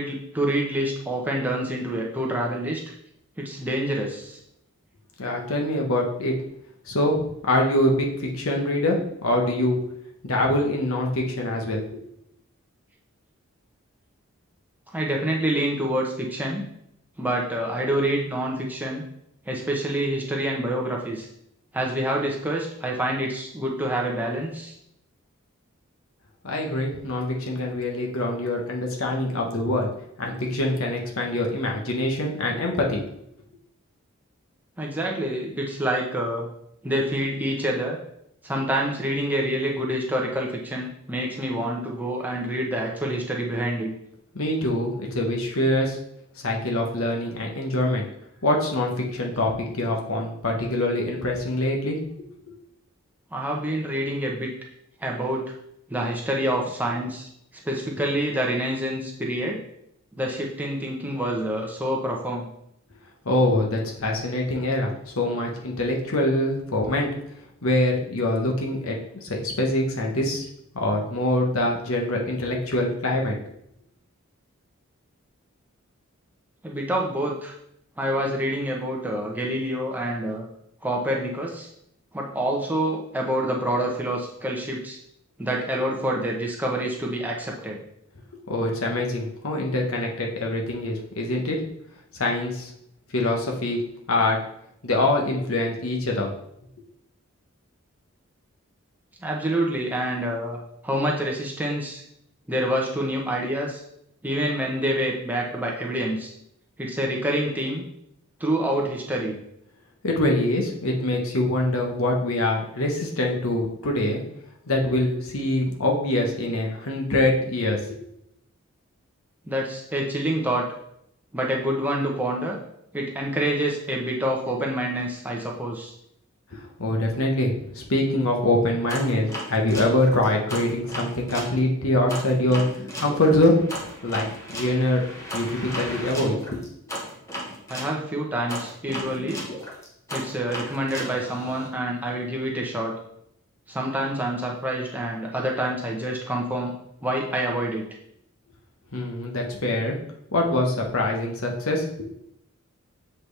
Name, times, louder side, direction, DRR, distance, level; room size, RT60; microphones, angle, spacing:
voice 1, 0.0-2.8 3.4-4.4 14.9-16.6 17.2-19.0 19.4-21.3 21.7-24.7 34.8-36.5 36.8-38.0 38.4-43.9 53.3-54.5 55.0-55.4 55.9-57.3 57.6-59.6 60.2-62.5 76.6-77.5 78.0-80.5 80.8-81.7 82.1-85.0 85.4-87.8 99.2-100.6 100.8-102.0 102.5-103.8 104.2-106.3 106.8-107.8 108.4-109.4 119.5-120.7 121.3-122.6 122.9-125.9 137.7-139.4 140.1-142.9 143.7-146.7 147.0-147.8, right 1 dB, 10° right, -1 dB, 1.0 m, -27 dB
voice 2, 5.2-6.3 6.9-9.8 10.2-11.8 26.4-29.9 30.2-33.0 44.3-46.0 46.4-48.1 48.4-52.0 52.5-52.6 63.2-67.1 67.6-70.4 70.7-73.3 88.5-91.6 92.1-92.7 93.1-93.8 94.1-94.4 94.8-96.3 110.0-114.2 114.7-118.0 126.5-132.6 133.0-133.6 134.0-135.1 135.3-136.6 148.9-150.0 150.3-152.1, left 1 dB, 90° left, 0 dB, 1.3 m, -24 dB
sound 1, 128.9-131.5 132.1-137.9 138.5-141.7, equal, 15° left, 1.1 m, -35 dB
7.5 x 4.4 x 3.4 m, 0.74 s
head